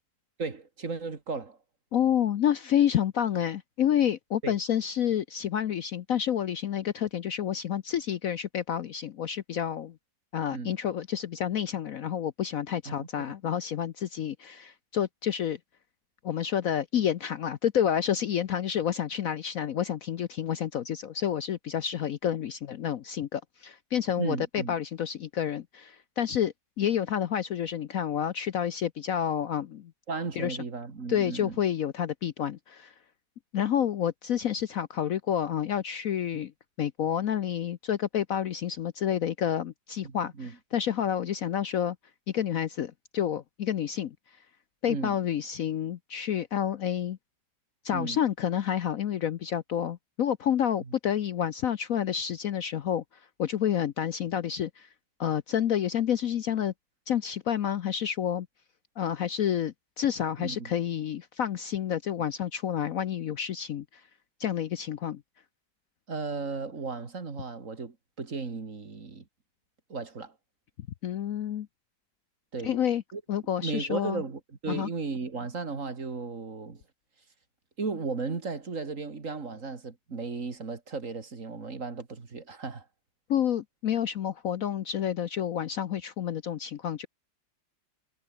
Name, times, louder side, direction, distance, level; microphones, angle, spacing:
voice 1, 0.4-1.6 4.4-4.5 10.5-10.8 12.9-13.2 24.2-24.7 30.1-31.6 40.0-40.5 44.9-45.2 47.9-48.2 60.4-60.7 66.1-69.2 69.9-70.3 72.5-72.8 73.1-73.2 73.6-76.8 77.8-82.8, right 4 dB, 45° right, 2.6 m, -35 dB
voice 2, 1.9-9.9 10.3-15.6 16.2-29.9 30.4-30.6 31.1-32.9 33.5-36.5 36.8-42.0 42.3-44.1 44.8-47.2 47.8-53.0 53.4-54.9 55.2-56.7 57.1-58.5 59.0-64.0 64.4-65.2 71.0-71.7 72.6-73.0 73.3-74.2 74.7-74.9 83.3-87.1, left 9 dB, 60° left, 1.0 m, -29 dB
omnidirectional pair, 1.9 m